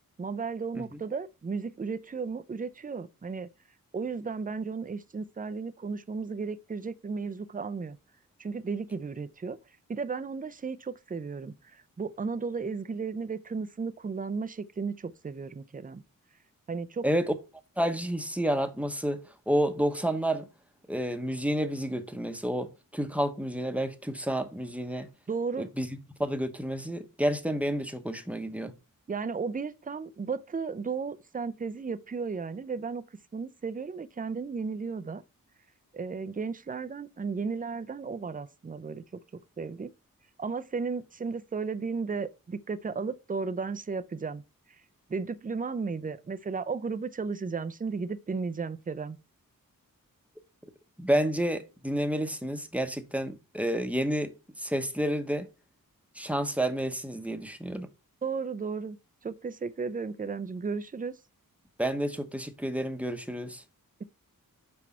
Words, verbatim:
Mabel de o Hı hı. noktada müzik üretiyor mu? Üretiyor. Hani o yüzden bence onun eşcinselliğini konuşmamızı gerektirecek bir mevzu kalmıyor. Çünkü deli gibi üretiyor. Bir de ben onda şeyi çok seviyorum. Bu Anadolu ezgilerini ve tınısını kullanma şeklini çok seviyorum Kerem. Hani çok Evet, o nostalji hissi yaratması, o doksanlar e, müziğine bizi götürmesi, o Türk halk müziğine, belki Türk sanat müziğine doğru. e, bizi kafada götürmesi gerçekten benim de çok hoşuma gidiyor. Yani o bir tam batı doğu sentezi yapıyor yani ve ben o kısmını seviyorum ve kendini yeniliyor da. Ee, gençlerden hani yenilerden o var aslında böyle çok çok sevdiğim. Ama senin şimdi söylediğin de dikkate alıp doğrudan şey yapacağım. Ve Düplüman mıydı? Mesela o grubu çalışacağım. Şimdi gidip dinleyeceğim Kerem. Bence dinlemelisiniz. Gerçekten e, yeni sesleri de şans vermelisiniz diye düşünüyorum. Doğru doğru. Çok teşekkür ederim Keremcim. Görüşürüz. Ben de çok teşekkür ederim. Görüşürüz.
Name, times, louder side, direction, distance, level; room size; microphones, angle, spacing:
voice 1, 0.2-3.5 3.9-8.0 8.4-9.6 9.9-16.0 16.7-17.1 25.3-25.7 29.1-33.0 33.3-35.2 35.9-39.0 39.6-39.9 40.4-44.4 45.1-49.2 58.2-59.0 59.2-61.2, right 5 dB, 25° right, 0.5 m, -34 dB
voice 2, 17.0-17.3 17.8-20.5 20.9-25.1 25.6-28.7 51.0-55.5 56.2-57.9 61.8-63.6, equal, 5° right, 0.9 m, -30 dB
6.0 x 4.8 x 4.3 m
wide cardioid pair, 80°, 35 cm